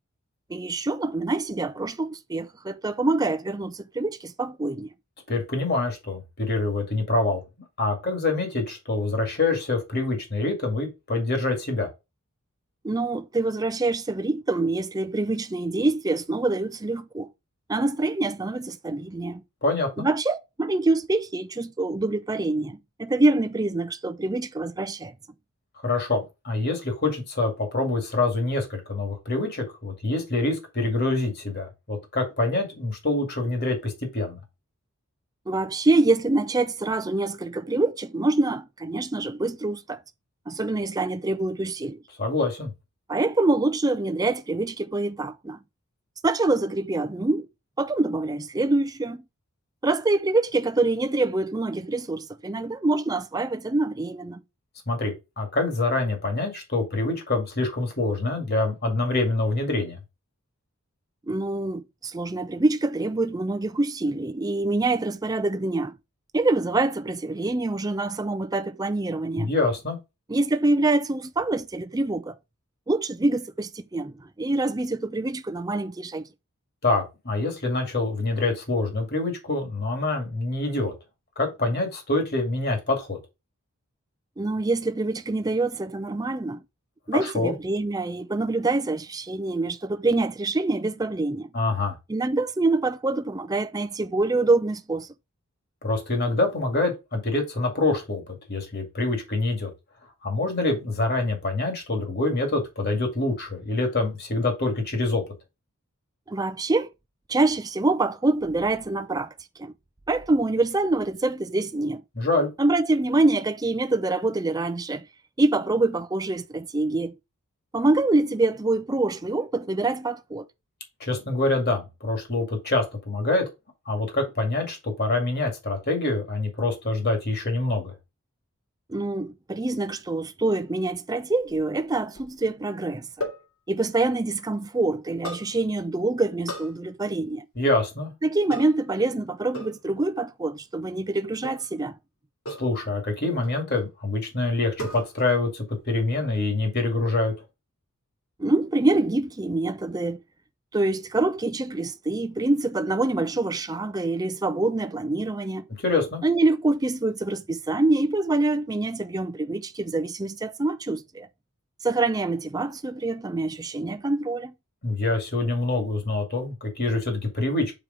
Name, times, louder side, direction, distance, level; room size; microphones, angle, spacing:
voice 1, 0.5-4.9 12.8-17.3 17.7-19.4 20.0-25.1 35.5-40.0 40.5-42.0 43.1-45.6 46.2-47.5 47.8-49.2 49.8-54.4 61.3-66.0 66.3-69.5 70.3-72.4 72.9-76.3 84.4-86.6 87.1-91.5 92.1-95.1 106.3-106.9 107.3-109.3 109.6-109.7 110.1-112.0 112.6-115.1 115.4-117.1 117.7-120.5 128.9-133.3 133.7-137.4 138.2-142.0 148.4-150.2 150.7-155.7 156.2-161.3 161.8-164.5, right 2 dB, 15° right, 0.4 m, -25 dB
voice 2, 5.3-7.4 7.8-11.9 19.6-20.1 25.8-34.4 42.2-42.7 54.9-60.0 69.4-70.0 76.8-80.9 81.4-83.2 87.2-87.5 91.5-91.9 95.8-99.7 100.2-105.2 112.2-112.5 121.0-123.5 123.9-127.9 137.6-138.1 142.6-147.3 155.8-156.2 164.8-167.7, left 2 dB, 45° left, 2.1 m, -25 dB
Metal cans - clinking, 131.4-132.4 133.2-133.5 135.2-135.5 136.5-136.8 138.5-138.9 139.5-139.8 141.4-141.7 142.4-142.8 143.4-143.9 144.8-145.4 145.7-146.1, equal, 70° left, 2.5 m, -36 dB
5.0 x 4.6 x 5.0 m
head